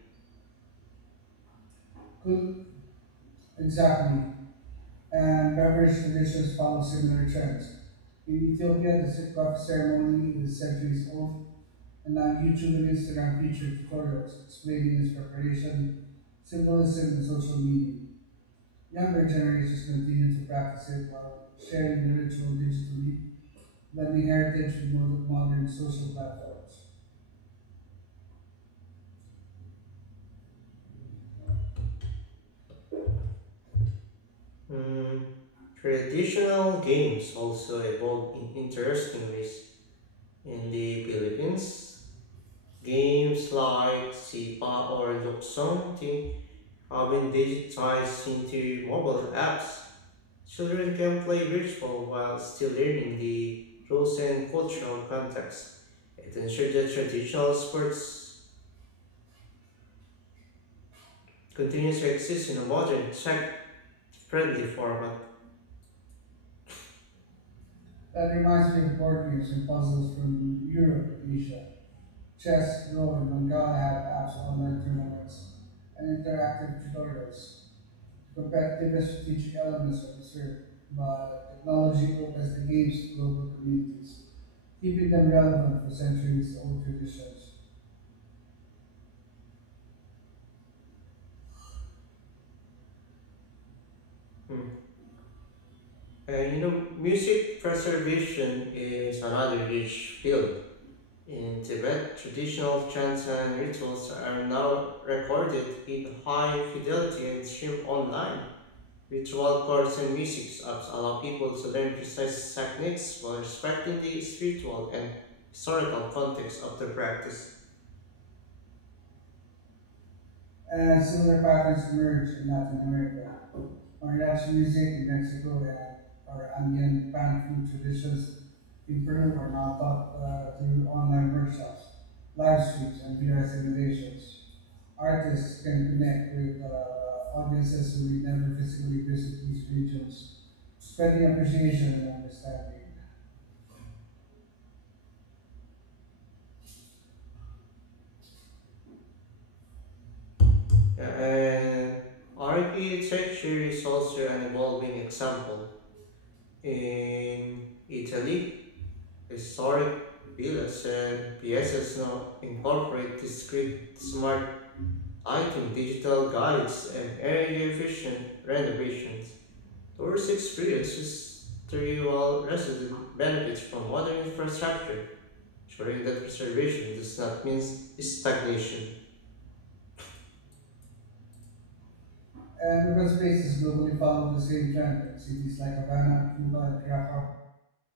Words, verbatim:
Cool. Exactly. And beverage traditions follow similar trends. In Ethiopia, the sip coffee ceremony is centuries old, and now YouTube and Instagram feature tutorials explaining its preparation, symbolism, and social meaning. Younger generations continue to practice it while sharing the ritual digitally, blending heritage with mod- modern social platforms. Mm, traditional games also evolve in interesting ways. In the Philippines, games like Sipa or Luksong Team have been digitized into mobile apps. Children can play virtual while still learning the rules and cultural context. It ensures that traditional sports continues to exist in a modern, tech-friendly format. That reminds me of board games and puzzles from Europe and Asia. Chess, Go, and Mangala have apps, online tournaments, and interactive tutorials. The competitive strategic elements are preserved, but technology opens the games to global communities, keeping them relevant for centuries-old traditions. Hmm. And you know, music preservation is another huge field. In Tibet, traditional chants and rituals are now recorded in high fidelity and streamed online. Ritual chords and music apps allow people to learn precise techniques while respecting the spiritual and historical context of the practice. And similar patterns emerge in Latin America. Mariachi music in Mexico and or Andean pan flute traditions in Peru are now taught uh, through online workshops, live streams, and V R simulations. Artists can connect with uh, audiences who may never physically visit these regions, spreading appreciation and understanding. And architecture is also an evolving example. In Italy, historic villas and piazzas now incorporate discrete smart lighting, digital guides, and energy-efficient renovations. Tourist experiences history while resident benefits from modern infrastructure, ensuring that preservation does not mean stagnation. And urban spaces globally follow the same trend. Cities like Havana, Cuba, and Krakow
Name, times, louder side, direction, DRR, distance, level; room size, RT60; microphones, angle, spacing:
voice 1, 3.6-4.2 5.1-7.7 8.3-11.3 12.0-14.2 14.6-15.9 16.5-18.0 18.9-21.3 21.6-23.2 23.9-26.5 32.9-33.1 68.1-71.6 72.4-75.4 76.0-77.5 78.3-80.0 80.3-80.5 80.9-81.4 81.6-84.0 84.8-87.3 120.7-123.7 124.0-125.9 126.3-128.2 128.9-131.7 132.4-134.1 135.0-140.2 141.0-142.8 148.9-149.0 162.6-162.7 164.0-164.1 164.8-164.9 178.0-178.1 182.6-187.2, right 2 dB, 75° right, -4 dB, 0.8 m, -27 dB
voice 2, 31.5-31.9 33.0-33.1 33.7-33.8 34.7-35.2 35.8-39.6 40.4-41.9 42.8-46.2 46.9-49.8 50.5-53.5 53.9-55.7 56.3-58.3 61.5-63.4 64.3-65.1 66.7-66.8 94.5-94.7 96.3-100.5 101.3-108.4 109.1-115.1 115.5-117.5 150.4-152.0 152.4-155.6 156.6-157.6 157.9-158.5 159.3-159.9 160.4-163.7 164.0-164.4 165.2-169.2 170.0-171.3 171.7-175.0 175.8-178.9 180.0-180.1, left 2 dB, 70° left, -2 dB, 1.0 m, -29 dB
3.6 x 2.1 x 2.2 m, 0.87 s
omnidirectional pair, 1.2 m